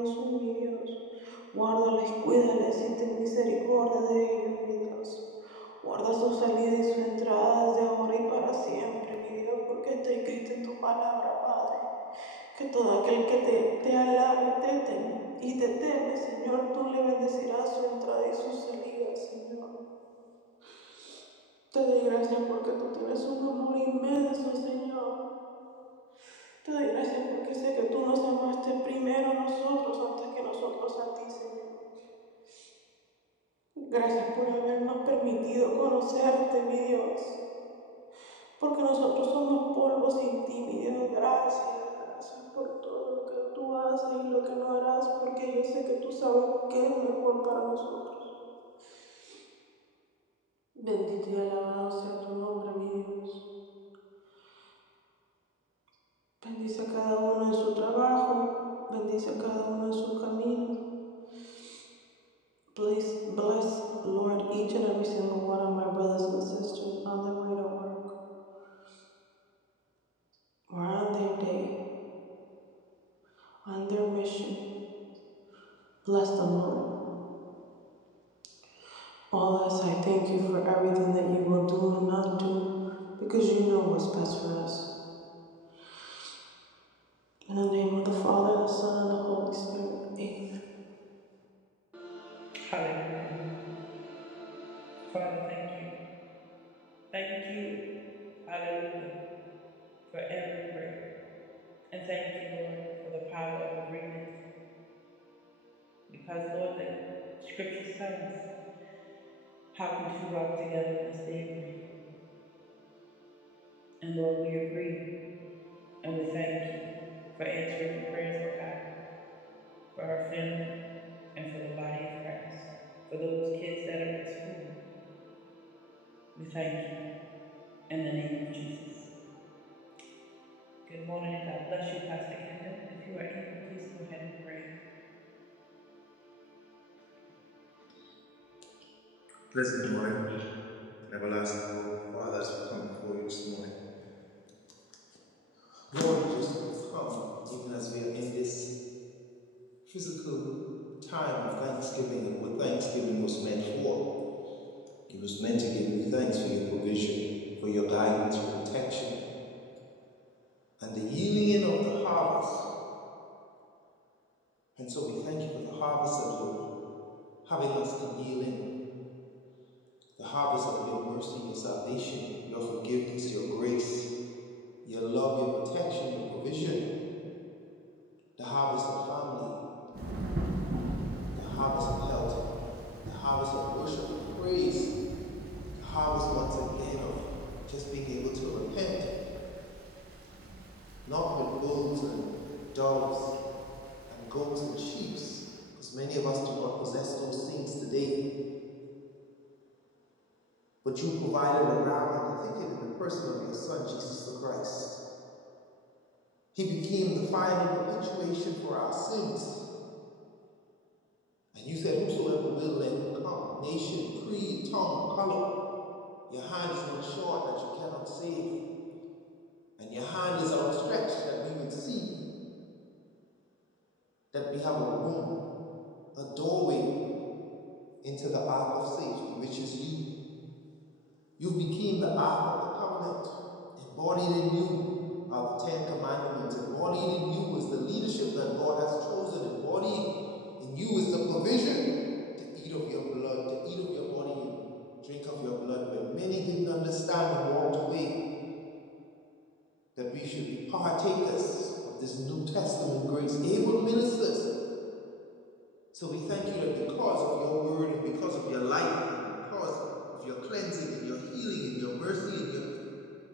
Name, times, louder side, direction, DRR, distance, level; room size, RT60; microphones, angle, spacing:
voice 1, 0.0-5.2 5.4-11.8 12.1-19.7 20.6-21.2 21.7-25.2 26.2-31.7 32.5-32.7 33.8-37.4 38.1-48.0 48.8-49.4 50.8-53.4 56.4-58.5 58.9-60.7 61.3-61.8 62.8-68.0 70.7-71.7 73.4-74.6 75.5-75.6 76.0-76.9 78.8-84.9 85.8-86.4 87.5-90.6, right 1 dB, 85° right, 0 dB, 0.8 m, -29 dB
voice 2, 91.9-139.6 140.3-140.5, right 1 dB, 10° right, -6 dB, 1.0 m, -39 dB
voice 3, 139.5-140.1 141.1-143.7 145.7-146.5 146.9-147.2 147.5-148.7 149.9-150.5 151.0-154.0 155.1-157.2 157.6-159.2 160.8-162.7 164.8-166.6 167.5-168.6 170.2-174.1 174.8-176.8 178.4-179.5 181.4-182.4 183.1-184.9 185.8-187.1 187.7-188.9 191.1-192.3 192.7-193.3 194.1-195.4 195.8-198.1 200.8-204.9 206.6-209.6 211.5-215.4 216.3-218.4 219.8-222.1 224.3-225.3 226.1-226.8 228.0-230.0 231.4-233.1 233.8-234.8 235.3-240.0 240.6-241.9 242.5-244.6 245.0-248.1 250.0-254.5 255.9-259.8 260.2-262.8, left 1 dB, 75° left, -2 dB, 1.1 m, -32 dB
Thunder / Rain, 179.9-195.5, right 1 dB, 50° right, 0.6 m, -40 dB
8.7 x 4.2 x 3.9 m, 2.7 s
head